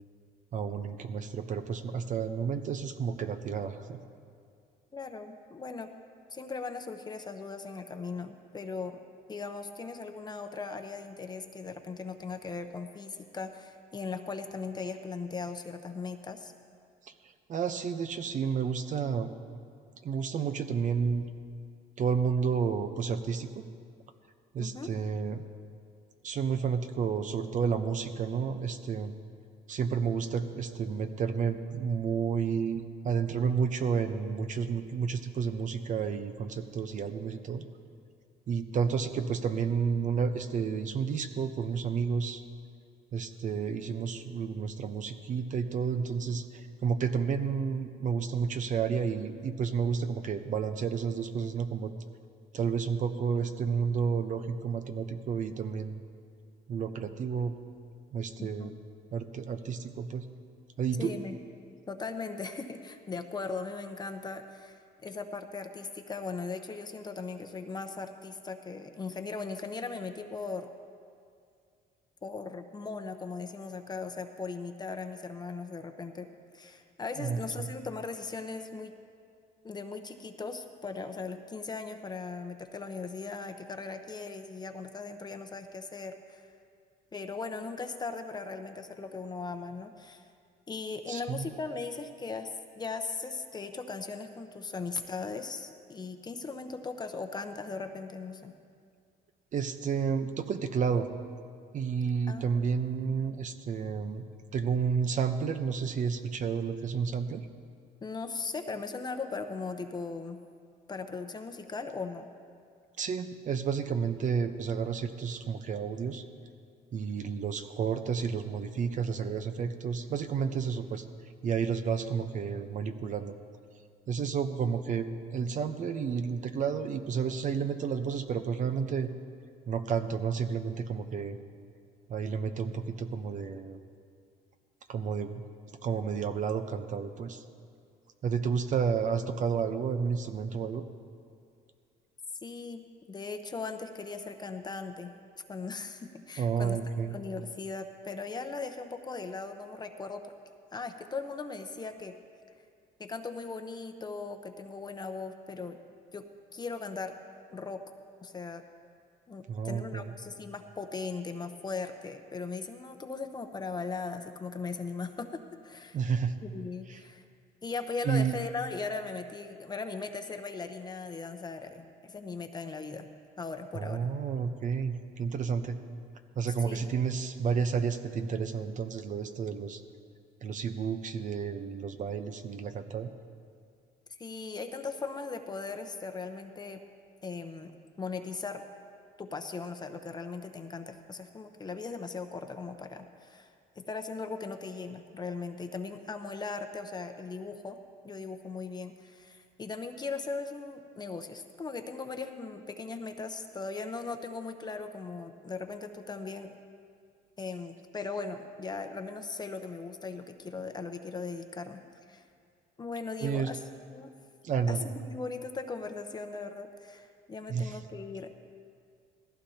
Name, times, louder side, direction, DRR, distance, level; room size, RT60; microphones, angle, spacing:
voice 1, 0.5-4.0 17.1-19.3 20.0-21.2 22.0-23.6 24.5-25.4 26.2-29.1 29.7-37.7 38.5-42.4 43.1-51.9 52.5-56.0 56.7-57.6 58.1-58.7 59.1-60.2 60.8-61.1 77.2-77.7 91.1-91.5 99.5-101.1 101.7-104.2 104.5-107.5 113.0-116.2 116.9-121.0 121.4-123.3 124.1-129.1 129.7-131.4 132.1-133.8 134.9-135.4 135.8-137.4 138.2-140.8 146.4-147.2 159.5-160.2 165.9-166.3 166.9-167.0 168.0-168.4 173.7-175.8 176.4-179.8 180.4-183.1 213.2-213.5 214.4-214.9 217.5-217.8, right 6 dB, 50° right, 8 dB, 0.8 m, -31 dB
voice 2, 4.9-5.9 6.3-9.0 9.3-16.5 24.6-24.9 58.4-58.7 61.0-61.4 61.9-70.7 72.2-76.3 76.5-78.9 79.6-86.5 87.1-90.3 90.7-98.5 102.3-102.5 108.0-110.4 110.9-112.3 142.4-145.1 145.5-146.8 147.1-150.2 150.7-152.1 153.0-155.8 156.1-157.1 157.5-157.8 158.2-158.6 159.3-166.0 166.4-167.2 167.6-173.1 173.4-174.1 176.6-176.9 184.2-186.8 187.2-187.7 188.0-188.6 189.2-193.5 193.8-197.8 198.0-206.6 207.4-211.8 212.1-212.2 212.8-213.6 213.9-214.1 214.7-218.3, left 4 dB, 25° left, 7 dB, 0.9 m, -38 dB
19.0 x 15.0 x 2.9 m, 2.3 s
cardioid pair, 110°, 17 cm